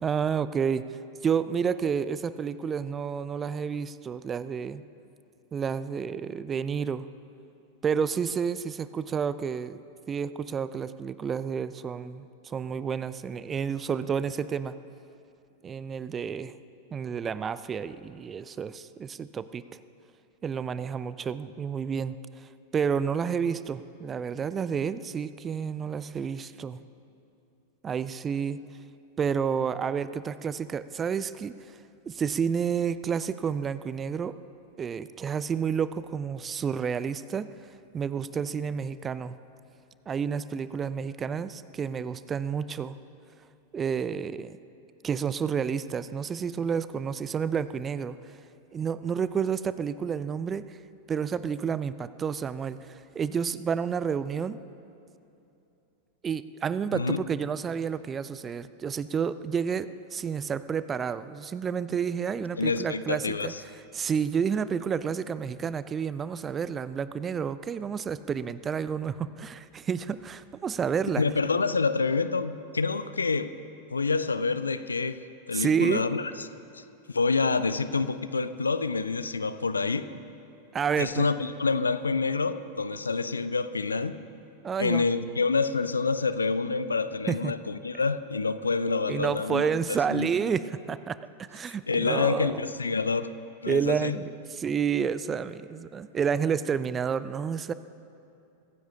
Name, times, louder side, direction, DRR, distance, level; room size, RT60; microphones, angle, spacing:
voice 1, 0.0-0.9 1.2-4.8 5.5-7.1 7.8-9.8 10.1-14.7 15.6-16.5 16.9-19.8 20.4-22.1 22.7-26.8 27.8-28.6 29.2-31.6 32.1-34.4 34.8-37.5 37.9-39.4 40.1-42.9 43.7-44.6 45.0-48.2 48.7-50.7 51.1-54.6 56.2-63.5 63.9-71.2 75.5-76.0 80.7-81.3 84.6-85.1 87.3-87.5 89.1-92.7 93.7-97.7, right 7 dB, 20° right, 15 dB, 0.4 m, -30 dB
voice 2, 62.6-63.6 71.2-73.5 73.9-75.2 75.5-76.3 76.7-76.8 77.1-80.1 81.0-84.2 84.8-89.7 90.1-90.3 91.9-93.3 93.6-94.2, left 4 dB, 75° left, 13 dB, 0.5 m, -27 dB
24.5 x 15.0 x 2.8 m, 2.7 s
figure-of-eight pair, 90°, 0 cm